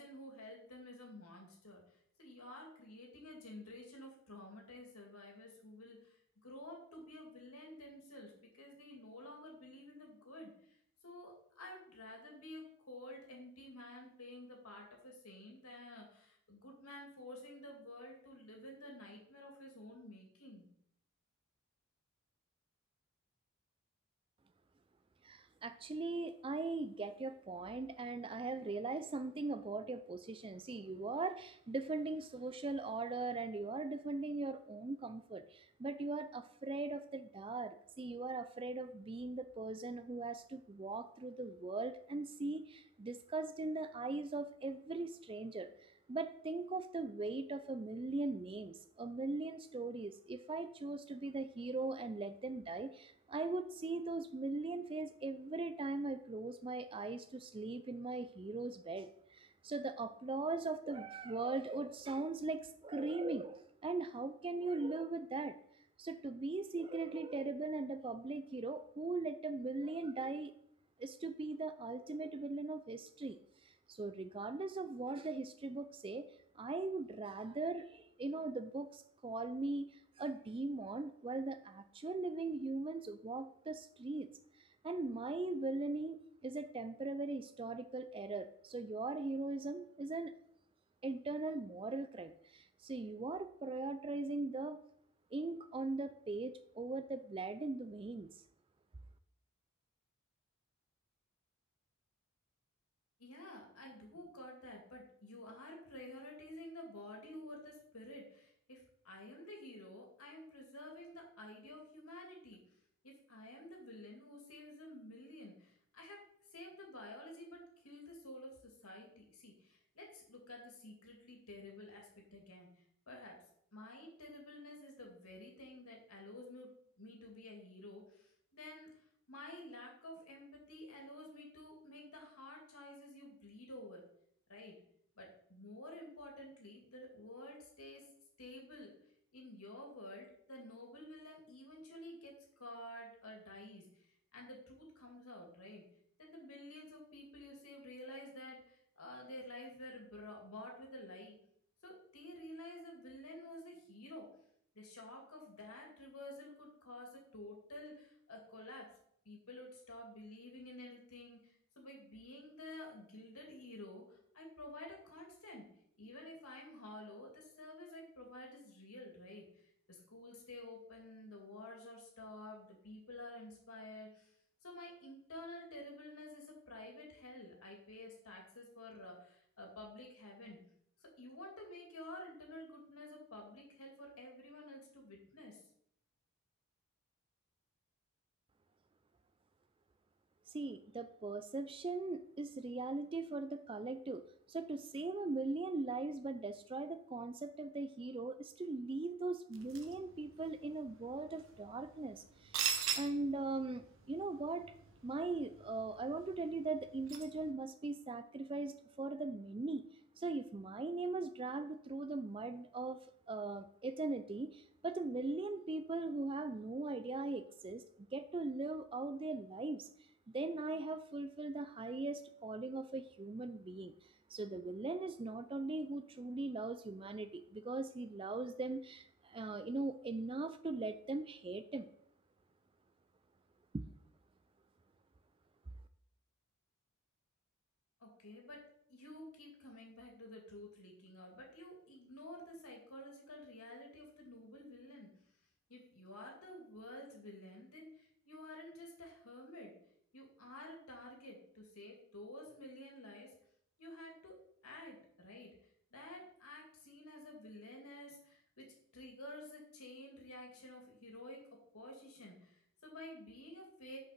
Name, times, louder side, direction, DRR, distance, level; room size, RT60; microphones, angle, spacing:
voice 1, 0.0-10.8 11.0-20.7 103.2-112.6 113.0-116.2 116.5-122.7 123.1-123.4 123.7-134.0 134.5-134.8 135.2-138.1 138.4-138.9 139.3-144.1 144.3-145.8 146.2-151.4 151.8-154.3 154.7-158.9 159.2-165.7 166.0-174.3 174.6-180.6 181.0-185.6 238.0-238.6 238.9-245.1 245.7-249.7 250.1-253.3 253.8-254.3 254.6-255.5 255.9-258.7 258.9-261.4 261.7-264.0, left 1 dB, 90° left, 1 dB, 2.4 m, -51 dB
voice 2, 25.2-65.6 66.0-70.5 71.0-76.3 76.6-79.9 80.2-84.3 84.8-90.3 91.0-94.8 95.3-98.3 190.5-204.7 205.0-209.8 210.2-213.0 213.3-219.9 220.3-231.9 233.7-233.9, right 3 dB, 25° right, 13 dB, 0.3 m, -40 dB
sound 1, 199.5-207.5, right 8 dB, 65° right, 0.9 m, -44 dB
6.5 x 5.3 x 5.8 m, 0.68 s
head